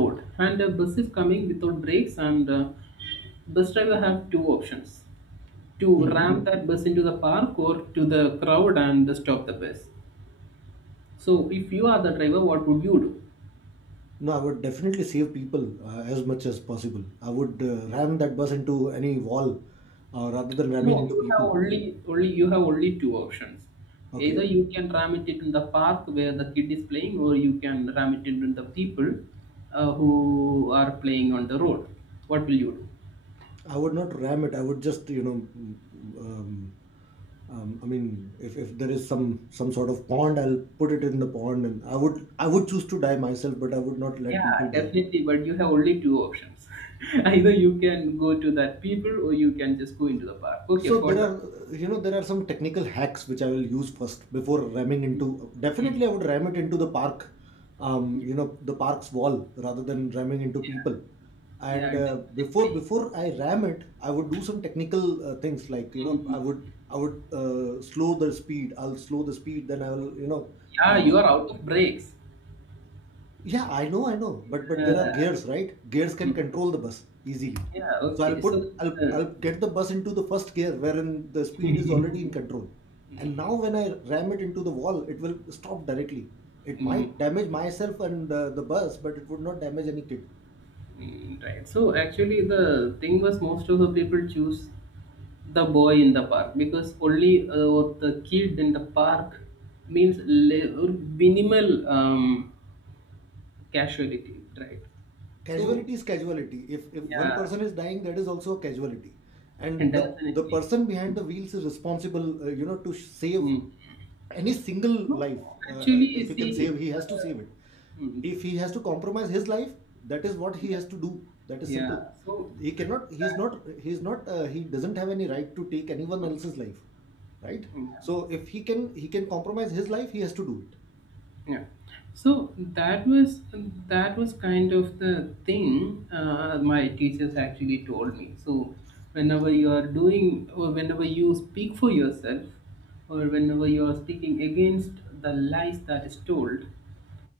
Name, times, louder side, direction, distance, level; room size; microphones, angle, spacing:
voice 1, 0.0-2.7 3.0-4.8 5.8-9.8 11.2-13.1 20.8-23.5 24.1-29.2 29.7-31.9 32.3-32.8 44.3-51.1 61.7-62.0 66.0-66.4 70.8-72.0 74.8-75.3 76.2-76.3 77.7-78.2 78.5-78.6 79.0-79.2 81.6-82.0 83.1-83.4 86.7-87.1 90.9-94.6 95.4-99.5 99.9-102.5 103.7-104.8 105.6-105.8 107.1-107.5 109.8-110.3 113.4-113.6 115.1-115.2 115.6-116.7 117.1-117.3 117.9-118.2 121.6-122.4 123.2-123.4 127.7-128.0 131.5-131.6 131.9-138.7 139.1-142.4 143.1-146.6, right 2 dB, 80° right, 0.8 m, -23 dB
voice 2, 14.2-19.6 20.1-21.5 24.1-24.4 33.6-36.7 37.5-44.9 50.9-57.3 57.8-61.0 61.6-66.6 66.9-70.4 70.9-71.1 73.4-77.6 78.2-82.7 83.2-86.2 86.6-90.2 105.5-109.0 109.6-110.0 110.3-113.5 114.3-115.4 115.7-116.0 116.4-117.5 118.2-119.7 120.0-121.2 121.5-122.0 122.5-126.7 127.4-127.7 128.0-130.6, right 2 dB, 35° right, 0.5 m, -28 dB
7.4 x 3.8 x 3.7 m
head